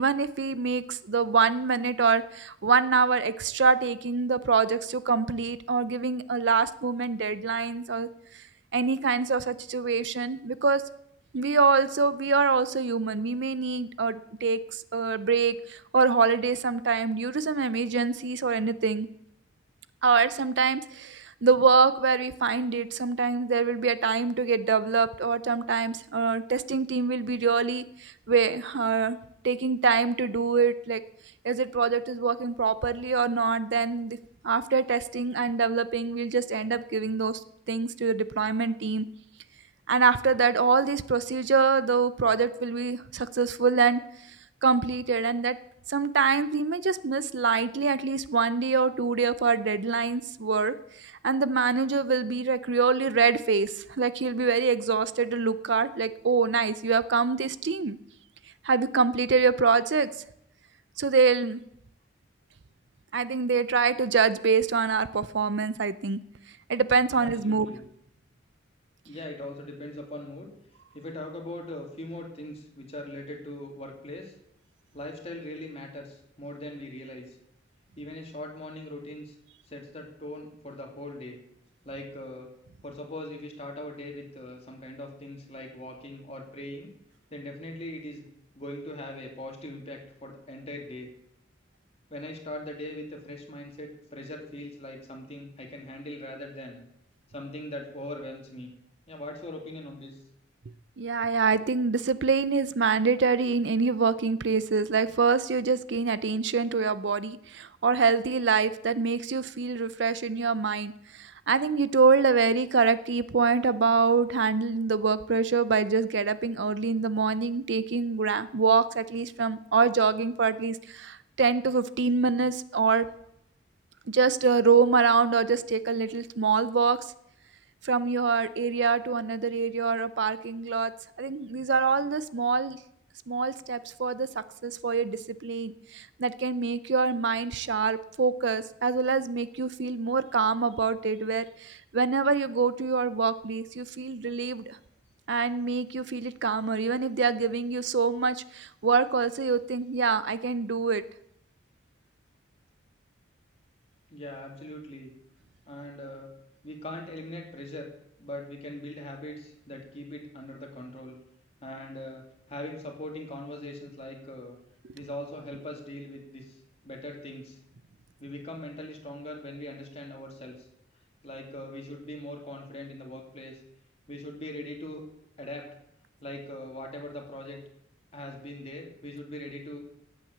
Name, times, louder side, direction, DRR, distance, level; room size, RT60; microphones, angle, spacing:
voice 1, 0.0-8.1 8.7-10.8 11.3-19.1 20.0-29.2 29.4-31.0 31.4-34.2 34.4-37.4 37.7-39.1 39.9-44.0 44.6-45.6 45.9-58.0 58.6-60.1 61.0-61.6 63.1-66.2 66.7-67.7 101.0-110.9 111.2-123.1 124.1-127.0 127.8-130.9 131.2-132.8 133.3-134.3 134.6-144.8 145.3-151.0, right 5 dB, 65° right, 16 dB, 0.6 m, -25 dB
voice 2, 67.1-67.8 69.0-70.5 70.9-74.3 74.9-77.4 78.0-79.3 79.7-81.4 81.8-82.5 82.8-86.9 87.3-88.3 88.5-91.1 92.1-96.8 97.3-98.7 99.1-100.2 154.1-155.1 155.7-156.3 156.6-157.9 158.2-161.2 161.6-164.6 164.9-167.6 168.2-170.7 171.2-173.6 174.1-175.0 175.4-175.7 176.2-177.6 178.1-179.8, left 1 dB, 30° left, 1 dB, 2.8 m, -40 dB
16.0 x 8.9 x 6.9 m, 0.74 s
head